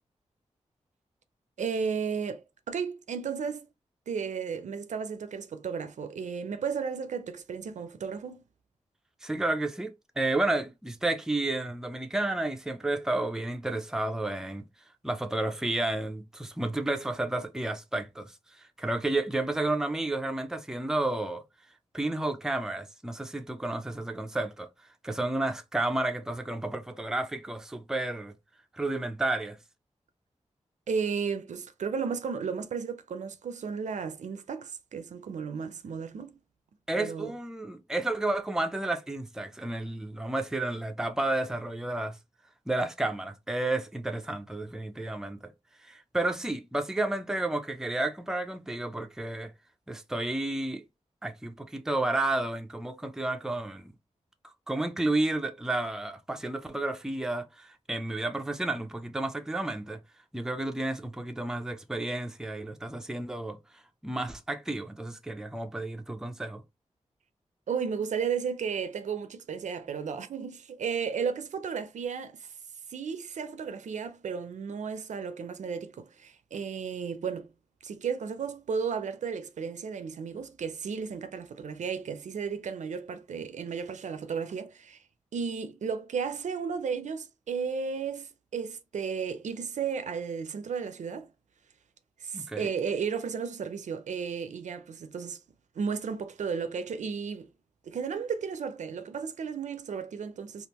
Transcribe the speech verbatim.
Eh, ok, entonces te- me estabas diciendo que eres fotógrafo. Eh, ¿me puedes hablar acerca de tu experiencia como fotógrafo? Sí, claro que sí. Eh, bueno, yo estoy aquí en Dominicana y siempre he estado bien interesado en la fotografía en sus múltiples facetas y aspectos. Creo que yo, yo empecé con un amigo realmente haciendo pinhole cameras. No sé si tú conoces ese concepto, que son unas cámaras que tú haces con un papel fotográfico súper rudimentarias. Eh, pues creo que lo más, cono- lo más parecido que conozco son las Instax, que son como lo más moderno, Es pero un, es lo que va como antes de las Instax, en el, vamos a decir, en la etapa de desarrollo de las, de las cámaras. Es interesante, definitivamente. Pero sí, básicamente como que quería comparar contigo porque estoy aquí un poquito varado en cómo continuar con, cómo incluir la pasión de fotografía en mi vida profesional un poquito más activamente. Yo creo que tú tienes un poquito más de experiencia y lo estás haciendo más activo, entonces quería como pedir tu consejo. uy, me gustaría decir que tengo mucha experiencia, pero no. Eh, en lo que es fotografía, sí sé fotografía, pero no es a lo que más me dedico. Eh, bueno, si quieres consejos, puedo hablarte de la experiencia de mis amigos, que sí les encanta la fotografía y que sí se dedican mayor parte, en mayor parte a la fotografía. Y lo que hace uno de ellos es este, irse al centro de la ciudad, s- Ok. eh, eh, ir ofreciendo su servicio. Eh, y ya, pues entonces muestra un poquito de lo que ha hecho. Y generalmente tiene suerte. Lo que pasa es que él es muy extrovertido, entonces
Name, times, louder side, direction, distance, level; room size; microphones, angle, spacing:
voice 1, 1.6-3.7 4.1-8.4 30.9-36.4 37.0-37.3 67.7-72.5 72.9-77.5 77.8-85.0 85.3-91.3 92.2-95.4 95.8-97.5 97.8-100.7, right 6 dB, 85° right, 0.5 m, -34 dB
voice 2, 9.2-14.6 15.0-18.3 18.8-21.4 21.9-24.7 25.0-28.3 28.7-29.6 36.9-42.2 42.7-45.5 45.8-49.5 49.9-50.8 51.2-53.9 54.7-60.0 60.3-63.6 64.0-66.6 92.3-92.7, right 2 dB, 5° right, 0.4 m, -31 dB
3.5 x 2.4 x 2.9 m
wide cardioid pair, 140°, 12 cm